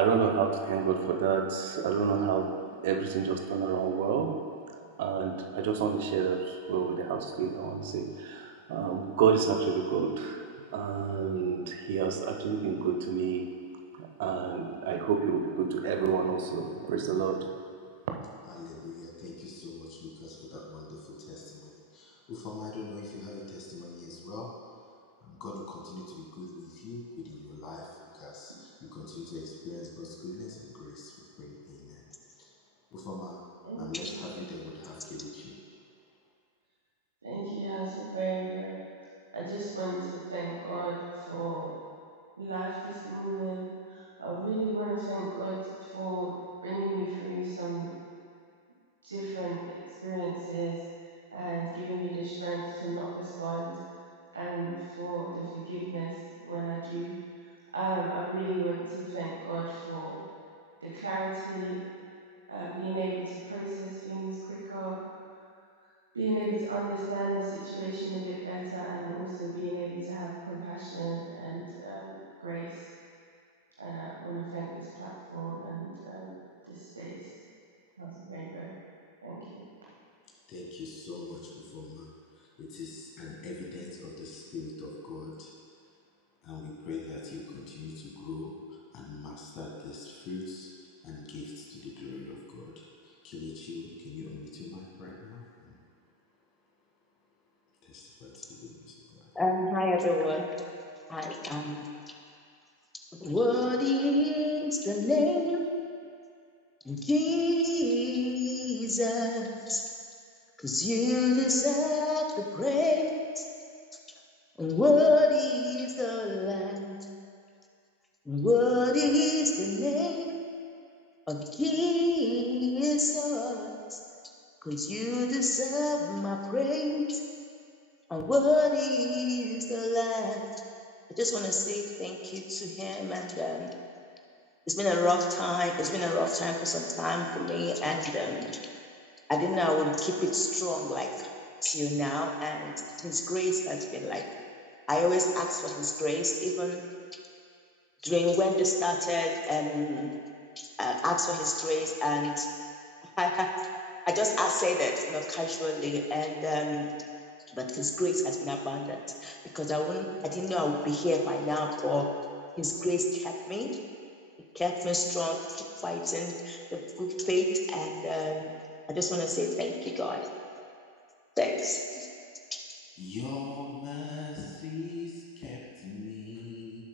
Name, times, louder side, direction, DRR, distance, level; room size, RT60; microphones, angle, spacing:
voice 1, 0.0-2.5 2.8-4.3 5.0-10.4 10.7-13.5 14.0-17.4, right 6 dB, 55° right, 4 dB, 0.8 m, -29 dB
voice 2, 18.4-24.5 25.2-32.1 32.4-32.6 32.9-33.4 33.8-35.6 80.2-85.5 86.4-95.8 97.8-99.3 173.0-176.8, left 3 dB, 40° left, -2 dB, 1.5 m, -42 dB
voice 3, 37.2-38.8 39.3-41.7 42.4-46.3 46.6-48.0 49.0-50.8 51.3-53.8 54.3-57.1 57.7-60.2 60.8-61.8 62.5-65.0 65.8-65.9 66.1-72.9 73.8-76.3 76.6-77.3 78.0-78.7 79.2-79.6, right 2 dB, 75° right, -5 dB, 1.3 m, -35 dB
voice 4, 99.3-100.5 101.1-101.9 103.2-105.6 106.8-109.8 110.6-113.4 114.6-117.0 118.3-120.3 121.3-124.0 124.6-127.2 128.1-130.4 131.2-133.7 134.7-138.6 139.3-141.3 141.6-142.8 143.0-144.2 144.9-146.8 148.0-150.1 150.6-152.5 153.2-153.5 154.1-156.9 157.5-162.1 162.6-163.8 164.5-168.5 168.9-170.3 171.4-172.1 172.5-172.6, left 2 dB, 10° left, 1 dB, 1.0 m, -28 dB
17.5 x 7.4 x 2.2 m, 2.3 s
figure-of-eight pair, 90°, 0 cm